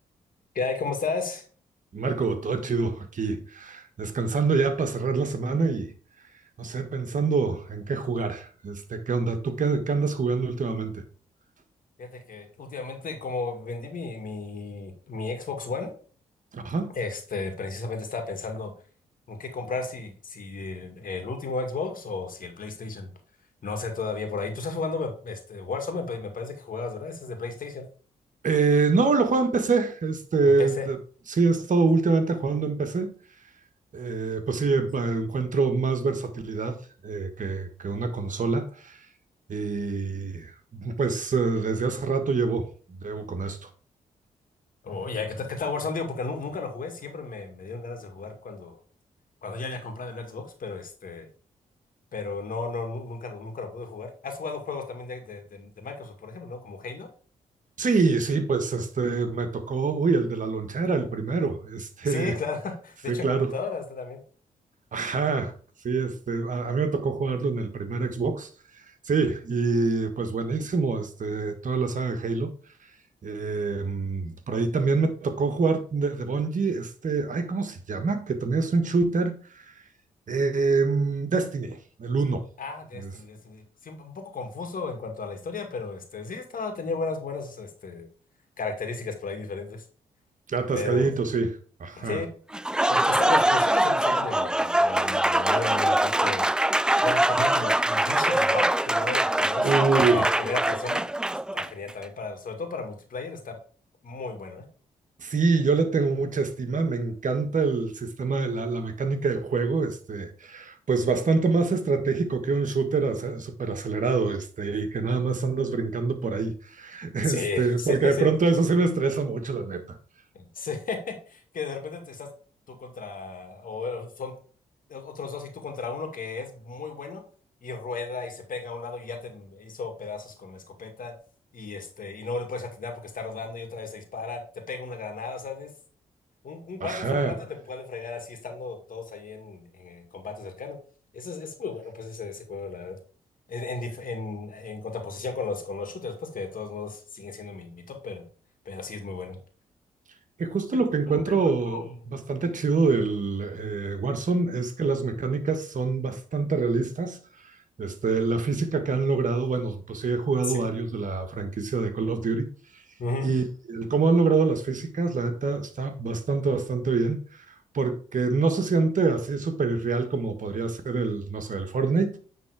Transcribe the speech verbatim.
¿Qué hay? ¿Cómo estás? Marco, todo chido aquí, descansando ya para cerrar la semana y, no sé, pensando en qué jugar. Este, ¿qué onda? ¿Tú qué, qué andas jugando últimamente? Fíjate que últimamente como vendí mi, mi, mi Xbox One, Ajá. este, precisamente estaba pensando en qué comprar, si, si el, el último Xbox o si el PlayStation. No sé todavía por ahí. ¿Tú estás jugando este, Warzone? Me, pa- me parece que jugabas, ¿verdad? Ese es de PlayStation. Eh, no, lo juego en P C. Este, En P C. de- sí, he estado últimamente jugando en P C. Eh, pues sí, eh, encuentro más versatilidad eh, que, que una consola. Y pues eh, desde hace rato llevo, llevo con esto. Oye, ¿qué tal, qué tal Warzone? Digo, porque nu- nunca lo jugué. Siempre me, me dieron ganas de jugar cuando, cuando ya había comprado el Xbox, pero este... Pero no, no, nu- nunca, nunca lo pude jugar. ¿Has jugado juegos también de, de, de- de Microsoft, por ejemplo, ¿no? Como Halo. Sí, sí, pues este, me tocó, uy, el de la lonchera, el primero. Sí, Este, claro. De sí, hecho, en claro. computadoras también. Ajá, sí, este, a, a mí me tocó jugarlo en el primer Xbox. Sí, y pues buenísimo, este, toda la saga de Halo. Eh, por ahí también me tocó jugar de, de Bungie, este, ay, ¿cómo se llama? Que también es un shooter. Eh, Destiny, el uno. Ah, Destiny, Destiny. Sí, un poco confuso en cuanto a la historia, pero este, sí, estaba, tenía buenas, buenas este, características por ahí diferentes. Atascadito, Pero sí. Ajá. sí, est- estabas, estabas en la parte de, de, de, de Warzone, en la parte, bueno, también el, el Mission, ¿verdad? El modo, el modo Uy, de primera persona. Está genial también, para, sobre todo para multiplayer, está muy bueno, ¿eh? sí, yo le tengo mucha estima, me encanta el sistema de la, la mecánica del juego, este, pues bastante más estratégico que un shooter ace- súper acelerado, este, y que nada más andas brincando por ahí, Sí, este, sí, porque de sí. pronto eso sí me estresa mucho, la neta. Sí, que de repente te estás tú contra, o bueno, son otros dos y tú contra uno que es muy bueno y rueda y se pega a un lado y ya te hizo pedazos con la escopeta y, este, y no le puedes atinar porque está rodando y otra vez se dispara, te pega una granada, ¿sabes? Un, un cuate, un solo Ajá, cuate te puede fregar así estando todos ahí en, en combate cercano. Eso es, es muy bueno, pues ese, ese juego, la verdad. En, en, dif- en, en contraposición con los, con los shooters, pues que de todos modos siguen siendo mi, mi top, pero, pero sí es muy bueno. que justo lo que encuentro bastante chido del eh, Warzone es que las mecánicas son bastante realistas. Este, la física que han logrado, bueno, pues sí he jugado Sí. varios de la franquicia de Call of Duty. Ujú. Y el cómo han logrado las físicas, la neta, está bastante, bastante bien, porque no se siente así súper irreal como podría ser el, no sé, el Fortnite.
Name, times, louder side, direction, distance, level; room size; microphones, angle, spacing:
voice 1, 0.5-1.4 12.0-15.9 16.9-18.7 19.3-23.1 23.6-27.9 30.4-30.9 44.8-48.8 49.4-51.3 52.1-57.1 62.0-64.2 82.6-88.1 88.6-89.8 90.7-91.1 92.0-92.3 92.9-96.5 97.0-101.1 101.5-103.5 104.0-104.7 117.2-118.3 120.3-122.3 122.7-124.3 124.9-127.2 127.6-131.1 131.5-134.4 134.7-135.7 136.4-140.8 141.1-143.0 143.5-148.3 148.7-149.4 150.7-152.0 160.4-160.6 163.0-163.4, left 4 dB, 60° left, 2.0 m, -34 dB
voice 2, 1.9-5.9 6.6-11.0 16.5-16.9 28.4-31.0 31.3-33.1 33.9-36.8 37.0-39.0 39.5-43.7 57.8-62.3 63.1-63.5 64.9-65.5 65.8-68.5 69.0-72.5 73.2-79.7 80.3-82.5 83.0-83.1 90.5-91.5 91.8-92.2 99.6-100.2 105.2-120.0 136.8-137.3 150.4-151.8 152.1-157.2 157.5-162.5 163.2-167.4 167.7-172.2, right 4 dB, 55° right, 1.6 m, -26 dB
Applause, 92.5-101.9, right 1 dB, 5° right, 0.3 m, -23 dB
9.4 x 3.9 x 4.9 m
hypercardioid pair, 45°, 16 cm